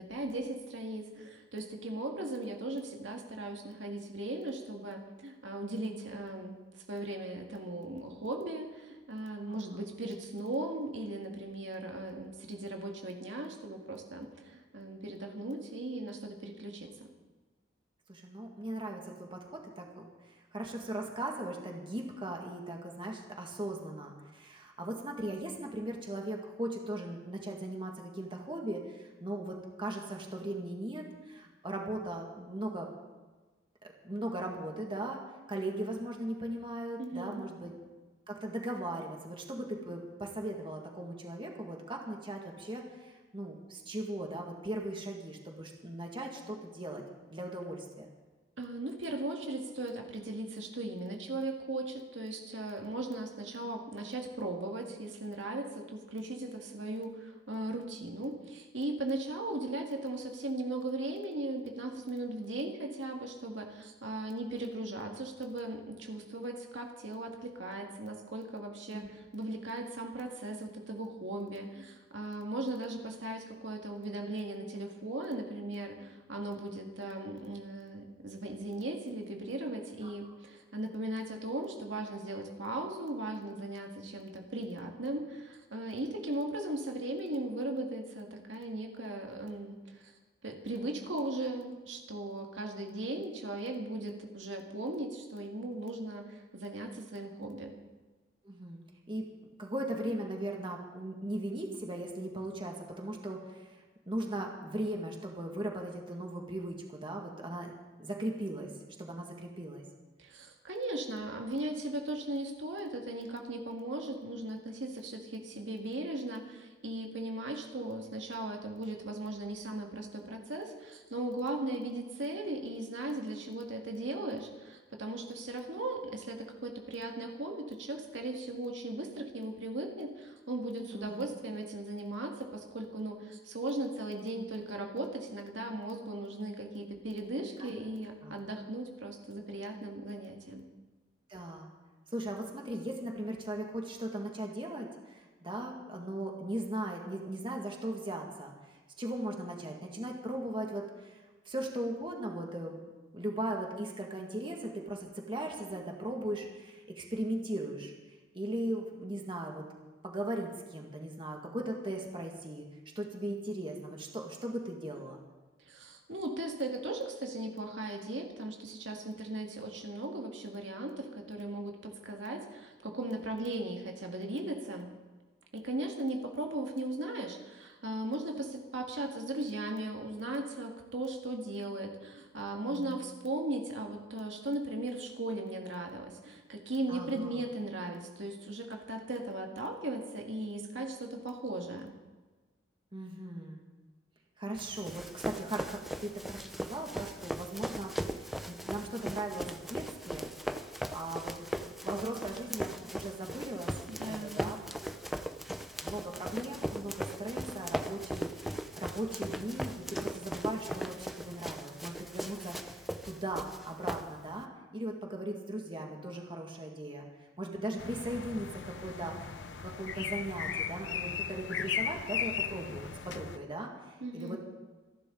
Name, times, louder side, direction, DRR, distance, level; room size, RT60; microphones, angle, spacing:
voice 1, 0.0-6.6 6.9-17.1 37.0-37.4 48.6-90.1 90.4-97.7 110.2-140.7 165.6-174.9 175.5-192.0 203.9-204.5 224.0-224.4, right 1 dB, 85° right, 2 dB, 2.1 m, -38 dB
voice 2, 9.5-9.8 18.1-32.9 33.8-35.2 35.5-37.7 38.3-47.0 47.3-48.1 68.9-69.1 80.0-80.1 98.4-98.8 99.1-99.3 99.6-108.7 109.0-109.8 130.9-131.2 137.6-137.7 138.2-138.3 141.3-141.7 142.1-152.8 153.1-159.7 160.0-162.7 163.0-165.2 182.7-183.0 186.9-187.4 192.9-193.6 194.4-200.3 200.9-201.6 201.8-203.7 204.0-204.9 205.8-217.1 217.4-219.2 219.6-224.4, right 1 dB, 25° right, 1 dB, 2.0 m, -38 dB
Run, 194.6-214.4, equal, ahead, 0.7 m, -39 dB
sound 1, 217.8-223.4, left 8 dB, 70° left, 0.7 m, -37 dB
27.5 x 11.0 x 3.9 m, 1.2 s
head